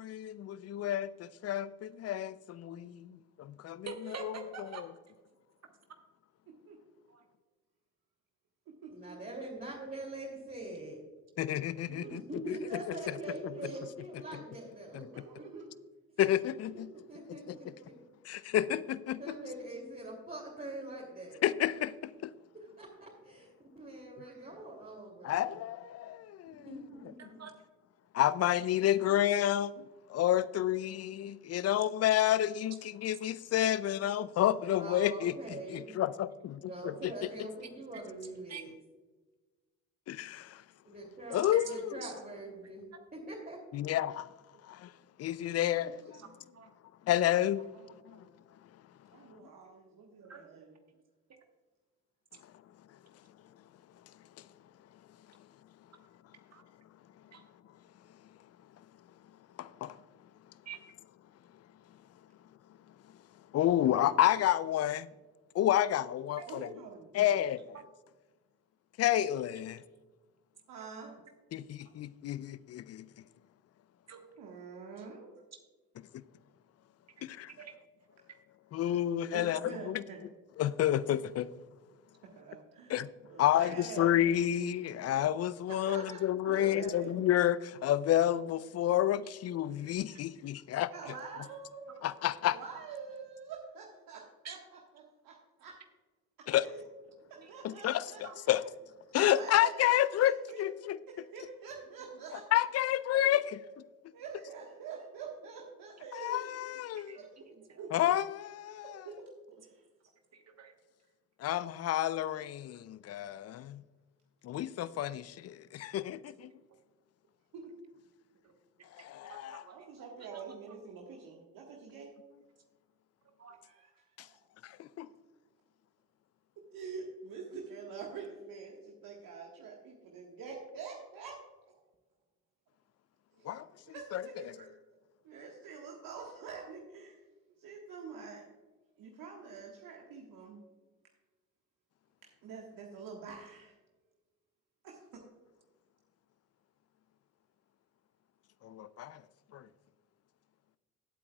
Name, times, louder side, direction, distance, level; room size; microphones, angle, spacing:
voice 1, 0.0-3.9 4.2-4.3 4.8-4.9 11.4-12.2 13.6-13.7 14.1-14.2 14.9-15.1 16.2-16.9 17.5-17.7 18.2-19.3 21.4-22.3 25.2-26.8 28.1-37.1 40.1-40.6 41.3-41.9 43.7-44.3 44.7-44.9 45.2-46.2 47.1-47.7 48.1-48.2 59.6-60.0 63.5-65.1 65.5-66.7 67.1-67.8 69.0-69.8 71.5-73.1 76.1-76.2 77.2-77.5 78.7-80.0 80.6-81.5 82.9-83.1 83.4-90.9 92.0-92.6 96.5-96.7 97.6-98.6 99.1-101.0 102.5-103.6 106.1-107.2 107.9-109.0 111.4-113.8 114.4-116.5 119.0-119.6 124.2-124.3 124.6-125.1 133.4-133.7 134.1-134.2 148.6-149.2 149.5-149.7, left 12 dB, 40° left, 0.5 m, -30 dB
voice 2, 3.8-4.8 7.1-7.2 9.2-9.4 27.2-27.5 37.6-37.7 38.5-38.6 41.5-41.7 42.0-42.1 46.1-46.7 50.2-50.5 56.5-56.6 57.3-57.4 60.6-60.8 74.1-74.2 75.0-75.1 77.6-77.8 79.2-79.3 85.1-85.3 86.4-86.5 94.4-94.6 97.0-97.5 97.8-97.9 98.2-98.4 107.0-107.2 107.7-107.8 110.3-110.7 118.4-118.5 118.8-120.4 123.4-123.6, right 6 dB, 40° right, 1.4 m, -47 dB
voice 3, 6.5-6.8 8.8-9.3 11.9-12.3 12.9-14.2 15.1-15.7 24.2-24.6 45.8-45.9 46.2-46.3 47.7-48.2 49.1-50.8 66.5-67.4 70.7-71.1 74.4-75.4 79.3-80.2 82.3-83.0 83.3-84.1 85.7-87.1 90.9-91.9 92.4-94.6 94.9-95.8 96.4-96.8 97.3-98.5 99.2-100.6 101.1-102.6 103.1-103.4 104.1-106.6 107.0-107.9 109.0-109.2 109.5-109.8 117.5-117.7 119.7-122.1 123.6-123.9 124.2-124.3 126.7-131.4 133.3-133.6 133.8-134.7 135.2-137.2 137.6-138.4 139.0-140.6 142.2-143.7 144.8-145.2, right 5 dB, 55° right, 1.6 m, -46 dB
voice 4, 8.9-11.0 12.0-15.1 16.2-16.3 16.7-16.8 17.1-17.9 19.2-21.4 22.5-25.6 26.6-27.4 34.8-35.9 36.7-38.7 40.8-41.4 41.6-43.6, right 1 dB, 20° right, 2.9 m, -44 dB
16.5 x 8.4 x 2.3 m
hypercardioid pair, 55°, 40 cm